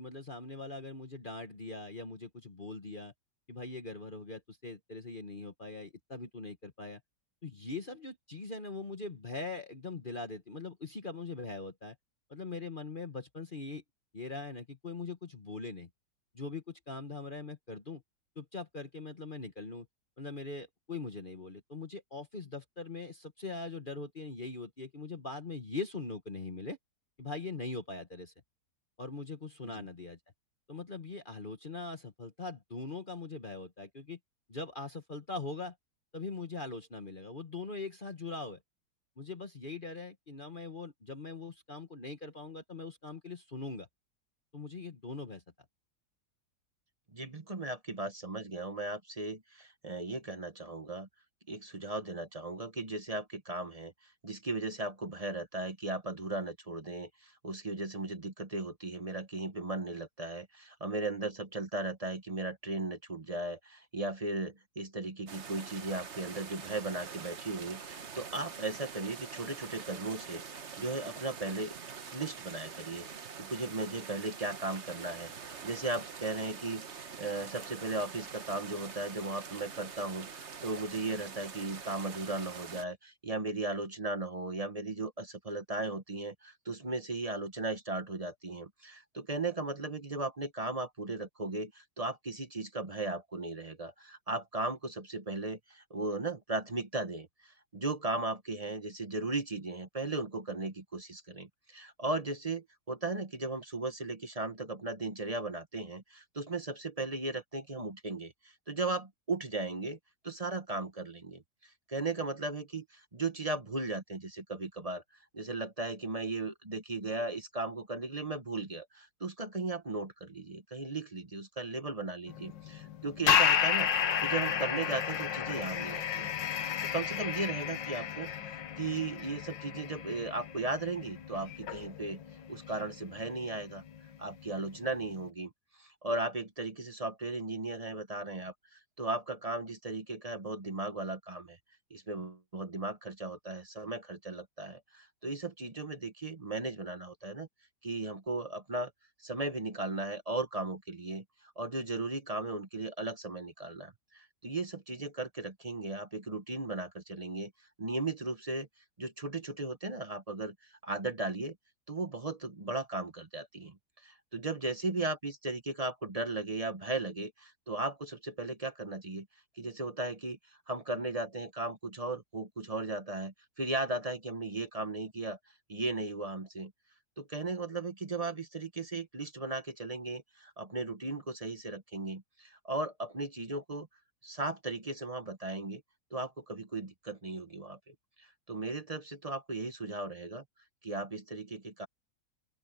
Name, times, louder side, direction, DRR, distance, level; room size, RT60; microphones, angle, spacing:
voice 1, 0.0-3.1 3.5-7.0 7.4-12.0 12.3-13.8 14.1-15.9 16.3-18.0 18.3-19.9 20.2-26.8 27.2-28.3 29.0-30.2 30.7-34.2 34.5-35.7 36.1-38.6 39.2-43.9 44.5-45.4, left 3 dB, 30° left, 1.5 m, -41 dB
voice 2, 47.1-51.1 51.5-53.9 54.2-71.7 72.1-110.0 110.2-111.4 111.9-115.0 115.3-123.9 124.2-126.3 126.8-132.2 132.5-133.8 134.2-135.5 135.8-141.6 141.9-147.5 147.8-148.9 149.2-157.5 157.8-158.7 159.0-161.6 161.9-169.3 169.6-170.4 170.7-175.4 175.7-176.7 177.2-183.9 184.2-185.8 186.1-190.4 190.8-191.9, right 2 dB, 25° right, 1.2 m, -36 dB
sound 1, 65.3-82.8, right 6 dB, 45° right, 1.3 m, -45 dB
sound 2, 122.3-135.2, left 8 dB, 90° left, 1.8 m, -33 dB
open air
omnidirectional pair, 1.9 m